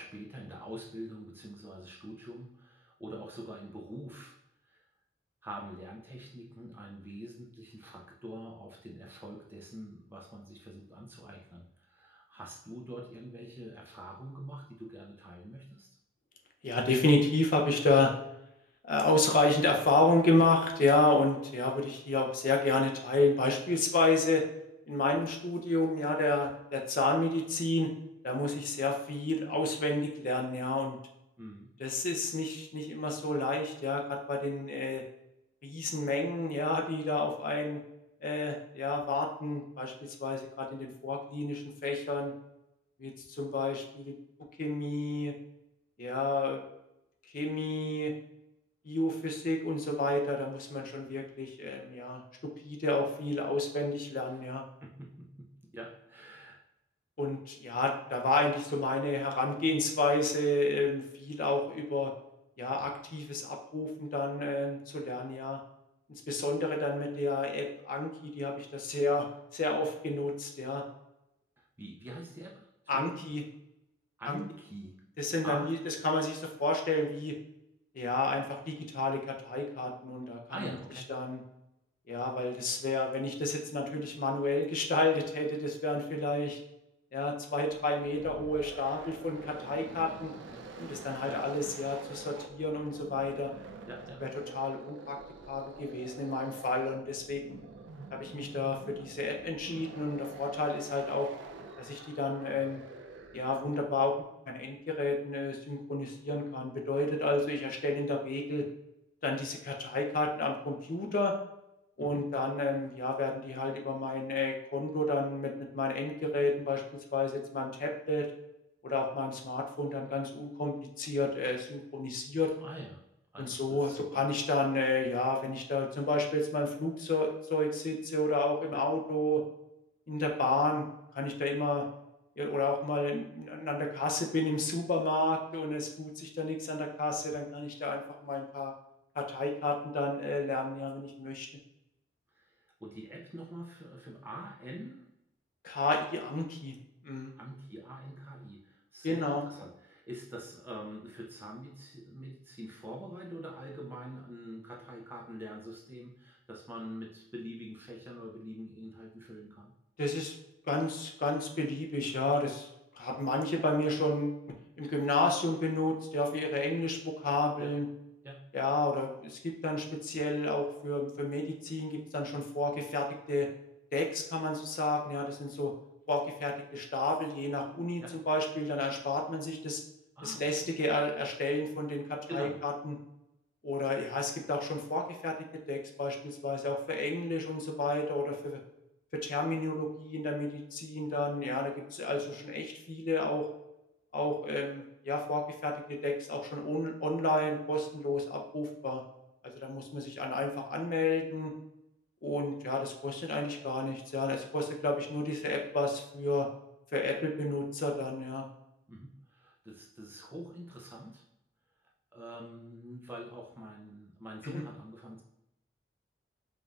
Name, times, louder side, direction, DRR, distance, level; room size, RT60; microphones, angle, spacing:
voice 1, 0.0-4.4 4.7-4.9 5.4-16.0 31.4-31.7 54.3-54.4 54.8-55.5 55.7-56.6 71.6-73.1 74.2-74.9 75.4-75.7 80.5-81.1 89.9-90.2 90.5-90.6 91.3-91.4 93.9-94.2 112.0-112.3 122.6-123.0 123.3-124.2 128.7-128.8 142.3-145.1 147.4-159.7 167.6-167.7 168.2-168.4 178.0-178.2 180.2-180.7 182.3-182.6 208.9-211.2 212.1-215.2, right 1 dB, 10° right, -1 dB, 0.5 m, -45 dB
voice 2, 16.6-18.2 18.8-24.4 24.9-27.9 28.2-31.0 31.8-35.0 35.6-37.8 38.2-39.9 40.2-42.3 43.0-44.1 44.6-45.3 46.0-46.6 47.3-48.1 48.9-54.6 57.2-62.1 62.6-65.6 66.3-69.3 69.5-70.8 72.9-73.4 74.3-74.4 75.2-77.3 77.9-80.8 81.1-81.4 82.1-86.6 87.1-90.3 90.8-93.5 94.2-94.3 94.5-95.2 95.5-97.6 98.1-101.3 101.8-102.8 103.3-104.2 104.5-108.7 109.2-111.4 112.0-116.8 117.1-118.3 118.8-122.5 123.4-129.4 130.1-130.9 131.1-131.9 132.4-138.7 139.2-141.5 145.6-146.8 147.0-147.3 149.0-149.4 160.0-160.3 160.7-162.7 163.0-164.4 164.8-167.9 168.5-173.5 173.9-175.7 176.1-179.8 180.2-183.0 183.6-185.3 185.7-188.6 189.2-193.5 194.1-199.0 199.6-201.5 202.2-206.5 206.9-208.4 214.4-214.6, left 2 dB, 50° left, 2 dB, 0.5 m, -31 dB
sound 1, 87.7-103.8, right 3 dB, 85° right, 0.4 m, -47 dB
5.0 x 2.6 x 2.3 m, 0.84 s
head